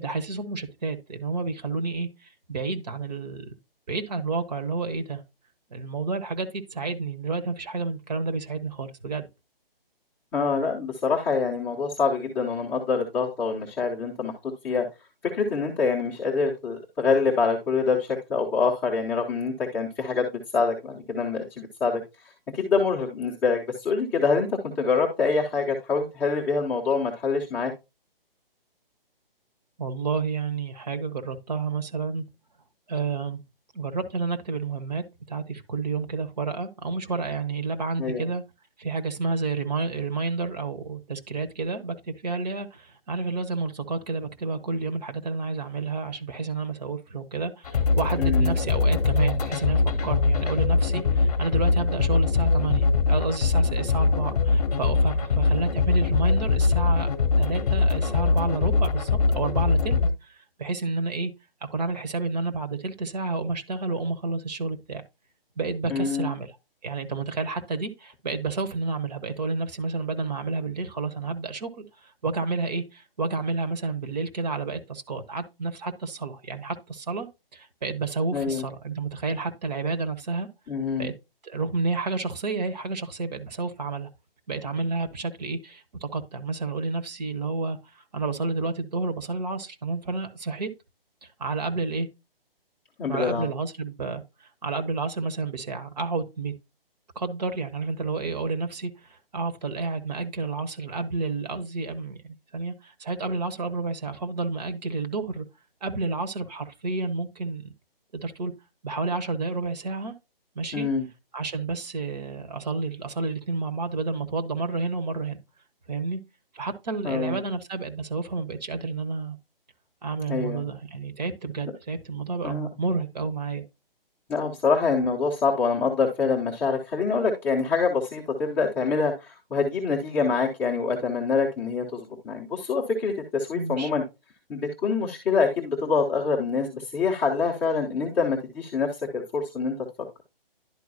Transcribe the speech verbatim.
ده حاسسهم مشتتات، إن هُم بيخلّوني إيه، بعيد عن ال بعيد عن الواقع، اللي هو إيه ده! الموضوع الحاجات دي تساعدني، دلوقتي ما فيش حاجة من الكلام ده بيساعدني خالص بجد. آه، لأ بصراحة يعني الموضوع صعب جدًا، وأنا مقدّر الضغطة والمشاعر اللي أنت محطوط فيها، فكرة إن أنت يعني مش قادر ت تتغلب على كل ده بشكل أو بآخر، يعني رغم إن أنت كان في حاجات بتساعدك بعد كده ما بقتش بتساعدك، أكيد ده مرهق بالنسبة لك. بس قُل لي كده، هل أنت كنت جرّبت أي حاجة تحاول تحل بيها الموضوع وما اتحلش معاك؟ والله يعني حاجة جرّبتها مثلًا، آآ، جرّبت إن أنا أكتب المهمات بتاعتي في كل يوم كده في ورقة، أو مش ورقة يعني اللاب عندي أيوه، كده في حاجة اسمها زي remi reminder أو تذكيرات كده باكتب فيها، اللي هي عارف اللي هو زي ملصقات كده باكتبها كل يوم الحاجات اللي أنا عايز أعملها، عشان بحيث إن أنا ما اسوّفش وكده، وأحدد إمم، لنفسي أوقات كمان بحيث إن هي تفكّرني، يعني أقول لنفسي أنا دلوقتي هابدأ شغل الساعة تمانية أ قصدي الساعة س الساعة أربعة ف ف فاخلّيها تعمل لي reminder الساعة تلاتة الساعة أربعة إلا ربع بالضبط أو أربعة إلا تِلت، بحيث إن أنا إيه، أكون عامل حسابي إن أنا بعد تِلت ساعة هاقوم أشتغل وأقوم أخلّص الشغل بتاعي، بقيت باكسّل إمم، أعملها، يعني أنت متخيّل حتى دي بقيت باسوّف إن أنا أعملها، بقيت أقول لنفسي مثلًا بدل ما هاعملها بالليل خلاص أنا هابدأ شغل وآجي أعملها إيه، وآجي أعملها مثلًا بالليل كده على باقي التاسكات، حتى نفس حتى الصلاة، يعني حتى الصلاة بقيت باسوّف في أيوه، الصلاة، أنت متخيّل حتى العبادة نفسها اهم، بقيت رغم إن هي حاجة شخصية أهي، حاجة شخصية بقيت باسوّف في عملها، بقيت أعملها بشكل إيه، متقطّع، مثلًا أقول لنفسي اللي هو أنا باصلّي دلوقتي الضهر وباصلّي العصر تمام، فأنا صحيت على قبل الإيه، قبل على قبل العصر، العصر ب على قبل العصر مثلًا بساعة، أقعد متقدّر يعني عارف أنت اللي هو إيه، أقول لنفسي أفضل قاعد مأجّل العصر قبل ال قصدي آمم يعني ثانية، صحيت قبل العصر بقى بربع ساعة، فافضل مأجّل الضهر قبل العصر بحرفيًا ممكن تقدر تقول بحوالي عشر دقايق، ربع ساعة ماشي، إمم. عشان بس أصلّي أصلّي الاتنين مع بعض بدل ما أتوضّى مرّة هنا ومرّة هنا، فاهمني؟ فحتى ال آه، العبادة نفسها بقيت باسوّفها ما بقيتش قادر إن أنا أعمل الموضوع أيوه. ده، يعني تعبت بجد، تعبت الموضوع بقى آه، مُرهق أوي معايا. لأ هو بصراحة يعني الموضوع صعب وأنا مقدّر فعلًا مشاعرك، خلّيني أقول لك يعني حاجة بسيطة تبدأ تعملها وهتجيب نتيجة معاك يعني وأتمنى لك إن هي تضبط معاك. بُص، هو فكرة التسويف ماشي، عمومًا بتكون مشكلة أكيد بتضغط أغلب الناس، بس هي حلّها فعلًا إن أنت ما تدّيش لنفسك الفرصة إن أنت تفكّر.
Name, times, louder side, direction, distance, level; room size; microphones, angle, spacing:
voice 1, 0.0-3.6 3.9-5.2 5.7-9.3 29.8-32.2 32.9-33.4 33.7-38.4 38.8-57.1 57.4-61.3 61.6-65.0 65.6-66.6 66.8-77.3 77.5-80.5 81.0-81.1 81.4-84.1 84.5-90.7 91.2-92.1 93.1-96.5 97.1-105.4 105.8-107.7 108.1-108.5 108.8-110.1 110.5-110.9 111.3-115.4 115.9-116.2 116.5-119.4 120.0-123.6 133.5-133.9, right 4 dB, 45° right, 1.1 m, -30 dB
voice 2, 10.3-14.9 15.2-20.3 20.5-22.0 22.5-27.7 38.0-38.2 48.1-48.5 65.9-66.3 78.3-78.6 80.7-81.1 93.0-93.5 110.7-111.0 117.0-117.4 120.3-120.6 122.4-122.7 124.3-134.0 134.5-139.9, left 4 dB, 5° left, 0.6 m, -25 dB
sound 1, 47.6-60.1, left 4 dB, 40° left, 0.9 m, -22 dB
11.0 x 4.4 x 2.7 m
figure-of-eight pair, 140°, 29 cm